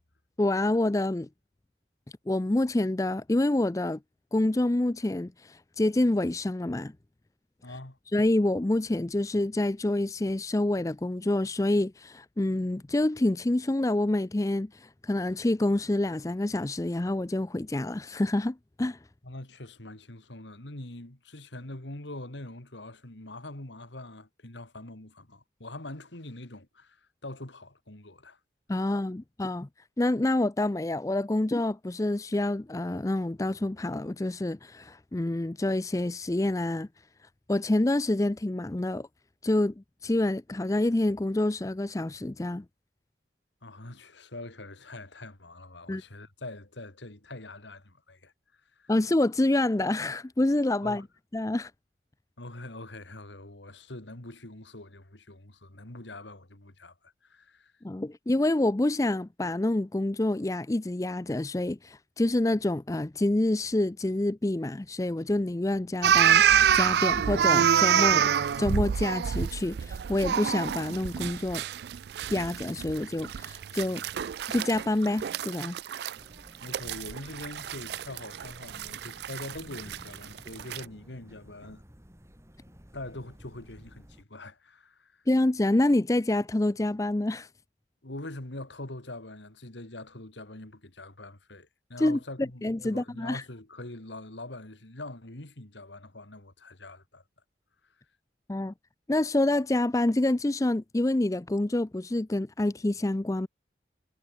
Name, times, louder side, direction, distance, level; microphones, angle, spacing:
voice 1, 0.4-1.3 2.3-4.0 4.3-6.9 8.1-19.0 28.7-29.7 30.0-36.9 37.5-39.1 39.4-42.6 45.9-46.0 48.9-51.0 51.3-51.7 57.8-66.4 66.7-68.3 68.6-71.6 72.3-74.0 74.5-75.8 85.3-87.5 92.0-93.4 98.5-98.7 99.1-103.5, left 1 dB, 20° left, 0.4 m, -27 dB
voice 2, 7.6-8.0 19.2-28.4 43.6-48.9 50.8-51.0 52.4-57.7 76.6-81.8 82.9-85.2 88.0-97.2, left 2 dB, 75° left, 2.7 m, -43 dB
sound 1, 66.0-76.2 76.6-80.8, right 8 dB, 60° right, 0.3 m, -26 dB
sound 2, 76.2-84.2, equal, 15° right, 5.4 m, -52 dB
head